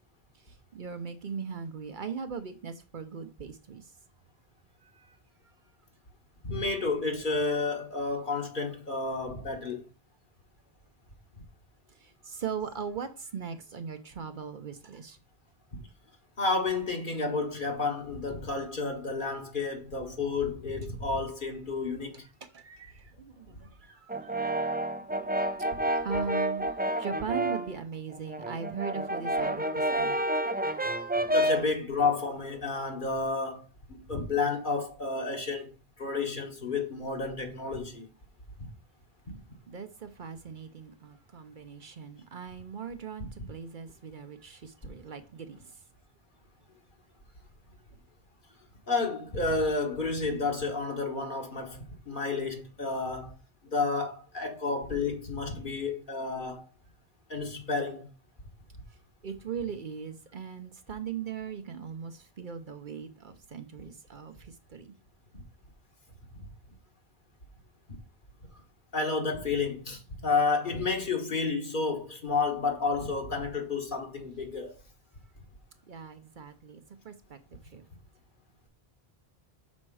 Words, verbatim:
You're making me hungry. I have a weakness for good pastries. Me too. It's a, a constant uh, battle. So, uh, what's next on your travel wish list? I've been thinking about Japan, the culture, the landscape, the food. It's all seem too unique. Um, Japan would be amazing. I've heard the food is out of this world. That's a big draw for me, and uh, a blend of uh, Asian traditions with modern technology. That's a fascinating uh, combination. I'm more drawn to places with a rich history, like Greece. Uh, uh, Guru said that's another one of my my list. Uh, the Acropolis must be uh, inspiring. It really is, and standing there, you can almost feel the weight of centuries of history. I love that feeling. Uh, it makes you feel so small, but also connected to something bigger. Yeah, exactly. It's a perspective shift.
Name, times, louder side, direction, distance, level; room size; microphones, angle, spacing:
voice 1, 0.3-3.9 4.8-5.2 11.9-15.2 22.4-24.6 26.0-30.2 39.7-45.8 59.2-64.9 75.9-77.9, right 6 dB, 55° right, 0.8 m, -40 dB
voice 2, 6.4-9.8 16.4-22.2 31.3-35.7 36.0-38.1 38.6-38.7 39.3-39.4 43.2-43.3 48.9-53.4 53.6-56.6 57.3-58.1 65.3-65.4 66.4-66.5 68.9-74.7, left 3 dB, 55° left, 1.6 m, -31 dB
Brass instrument, 24.1-27.7 28.1-31.7, right 1 dB, 15° right, 0.3 m, -29 dB
6.3 x 4.4 x 6.1 m
omnidirectional pair, 1.1 m